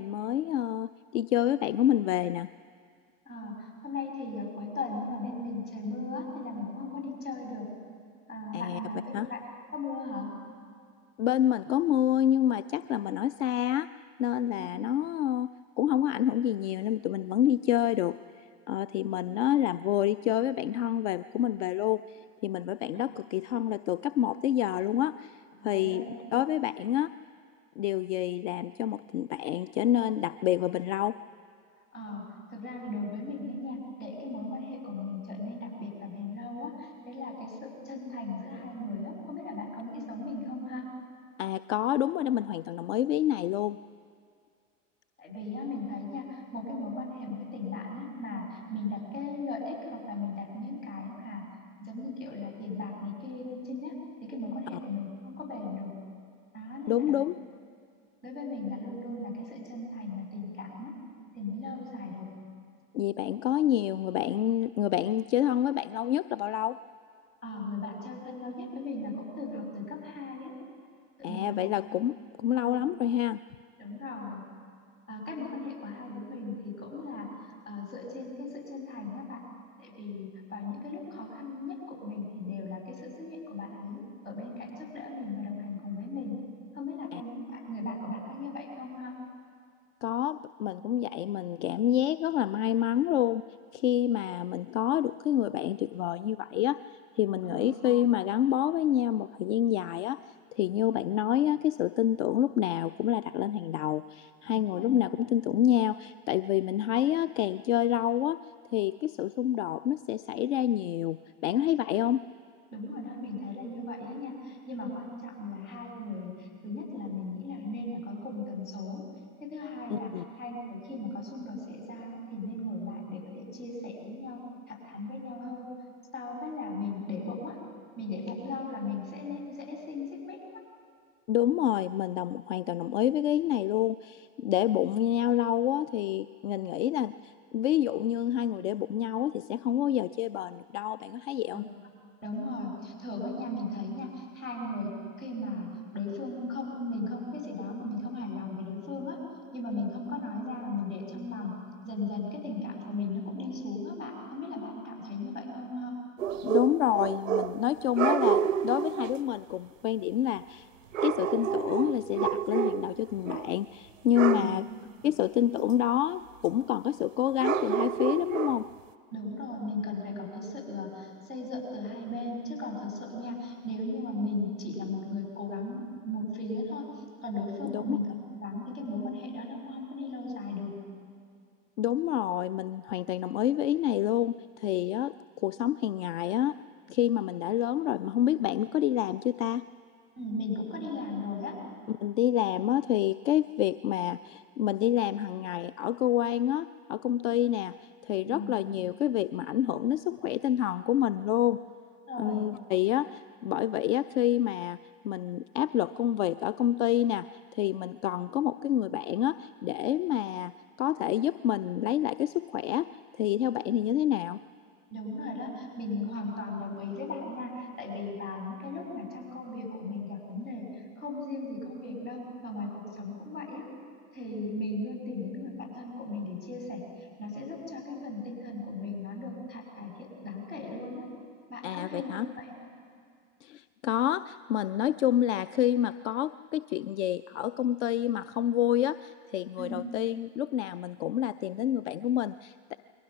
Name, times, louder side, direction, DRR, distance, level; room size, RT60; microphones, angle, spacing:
voice 1, 0.0-2.5 8.5-8.8 9.1-9.3 11.2-13.9 14.2-15.5 15.8-26.0 26.3-27.1 27.8-31.1 41.4-43.8 56.9-57.4 62.9-66.8 71.2-73.4 87.1-87.2 90.0-93.4 93.7-96.8 97.2-108.4 108.7-112.2 119.9-120.2 131.3-141.7 156.4-160.7 161.0-164.6 165.0-168.6 177.6-178.0 181.8-186.5 186.9-189.6 191.9-201.6 202.2-204.8 205.0-207.3 207.5-210.5 210.8-212.8 213.2-214.4 231.6-232.3 233.4-242.8, left 12 dB, 65° left, 14 dB, 0.5 m, -28 dB
voice 2, 3.3-7.7 8.3-9.4 9.7-10.3 14.6-14.7 22.9-23.0 25.6-26.1 31.9-40.9 45.2-51.5 51.8-55.9 56.5-57.3 58.2-60.9 61.3-62.3 67.4-70.6 71.2-71.6 72.5-72.8 73.8-74.5 75.1-77.3 77.7-79.4 79.8-86.4 86.7-89.1 97.4-97.6 104.5-105.0 112.7-119.0 119.4-120.1 120.4-125.7 126.1-127.6 128.0-130.4 141.5-141.6 142.2-149.2 149.5-156.0 164.2-164.5 169.1-176.9 177.2-178.2 178.4-180.8 190.2-191.6 198.2-198.5 202.1-202.4 214.9-220.7 221.0-223.7 224.1-226.8 227.2-231.1 231.5-232.5 239.6-239.8, left 2 dB, 85° left, 0 dB, 6.2 m, -37 dB
sound 1, 156.2-157.6 157.9-159.2 160.9-163.0 163.2-163.6 164.1-164.6 167.4-168.7, right 9 dB, 80° right, 0.6 m, -29 dB
28.5 x 22.5 x 5.8 m, 2.2 s
figure-of-eight pair, 85°, 38 cm